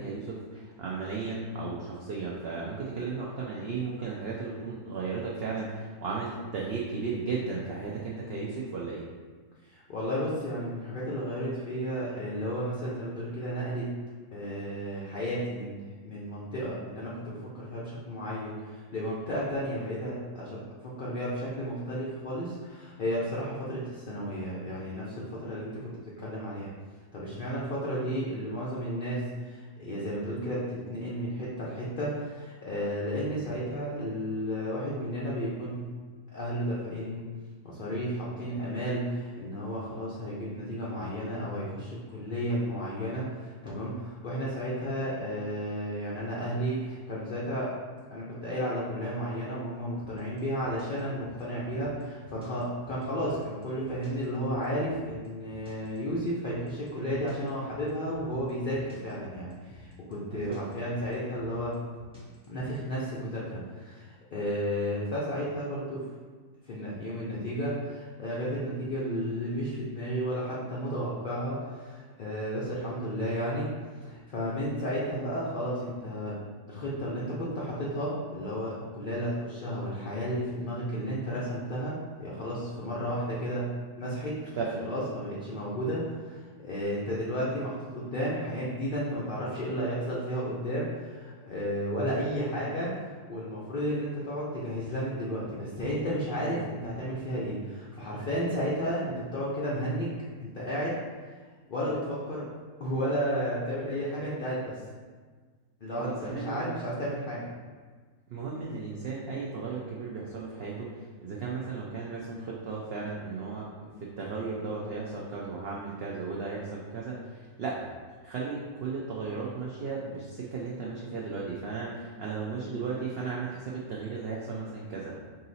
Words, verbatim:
يا يوسف عمليًا أو شخصيًا، فممكن تكلمني أكتر عن إيه ممكن الحاجات اللي تكون غيّرتك فعلًا وعملت تغيير كبير جدًا في حياتك أنت كيوسف والّا إيه؟ والله بُص، يعني من الحاجات اللي غيّرت فيّا اللي هو مثلًا زي ما تقول كده نقلت آآ حياتي من من منطقة اللي أنا كنت بافكّر فيها بشكل معيّن، لمنطقة تانية بقيت أش أفكّر فيها بشكل مختلف خالص، هي بصراحة فترة الثانوية، يعني نفس الفترة اللي أنت كنت بتتكلّم عليها. طَب اشمعنى الفترة دي اللي معظم الناس ي زي ما تقول كده بتتنقل من حتّة لحتّة؟ آآ لإن ساعتها الواحد مننا بيكون أهله دافعين مصاريف، حاطين آمال إن هو خلاص هيجيب نتيجة معيّنة أو هيخش الكلية المعيّنة، تمام. وإحنا ساعتها آآ يعني أنا أهلي كانوا ساعتها أنا كنت قايل على كلية معيّنة وهُم مقتنعين بيها علشان أنا مقتنع بيها، فخ كان خلاص كان كُلّه فاهمني اللي هو عارف إن يوسف هيخش الكلية دي عشان هو حاببها وهو بيذاكر فعلًا يعني، وكنت بالضبط. حرفيًا ساعتها اللي هو نافخ نفسي مذاكرة. آآ، فساعتها برضه ف في الن يوم النتيجة آآ، جات النتيجة اللي مش في دماغي ولا حتى متوقعها، آآ، بس الحمد لله يعني. فمن ساعتها بقى خلاص أنت الخطة اللي أنت كنت حاططها، اللي هو الكلية اللي هتخشها والحياة اللي في دماغك اللي أنت رسمتها، هي خلاص في مرة واحدة كده مسحت، اختفت. خلاص ما بقتش موجودة. آآ، أنت دلوقتي محطوط قدّام حياة جديدة أنت ما تعرفش إيه اللي هيحصل فيها قدّام. آآ ولا أي حاجة، والمفروض إن أنت تقعد تجهّز لها من دلوقتي، بس أنت مش عارف أنت هتعمل فيها إيه، فحرفيًا ساعتها أنت بتقعد كده مهنِّج، أنت قاعد ولا بتفكّر ولا بتعمل أي حاجة، أنت قاعد بس، اللي هو أنت مش عارف مش وكمان عايز تعمل حاجة. المهم إن الإنسان أي تغيُّر كبير بيحصل له في حياته، إذا كان مثلًا لو كان راسم خطة فعلًا إن هو في التغيُّر دوّة هيحصل كذا وهاعمل كذا وده هيحصل كذا، لأ، خلّي كل التغيُّرات ماشية بالسكة اللي أنت ماشي فيها دلوقتي، فأنا أنا لو ماشي دلوقتي فأنا عامل حساب التغيير اللي هيحصل مثلًا كذا،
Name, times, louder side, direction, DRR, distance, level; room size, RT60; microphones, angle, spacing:
voice 1, 0.0-9.0 60.3-60.6 84.5-84.7 86.9-87.0 96.4-96.6 106.0-106.8 108.3-117.9 118.2-125.1, right 4 dB, 80° right, -3 dB, 0.5 m, -35 dB
voice 2, 9.6-13.9 14.3-25.8 26.2-26.7 27.1-35.8 36.3-37.3 37.6-47.7 48.1-61.7 62.5-66.0 66.6-73.7 74.0-76.3 76.7-83.7 84.0-84.4 84.8-100.1 100.4-101.0 101.7-102.5 102.8-104.8 105.8-107.5, equal, 60° left, -6 dB, 0.5 m, -33 dB
sound 1, 50.0-62.8, left 1 dB, 5° right, 0.6 m, -52 dB
3.8 x 2.7 x 4.0 m, 1.5 s
omnidirectional pair, 1.7 m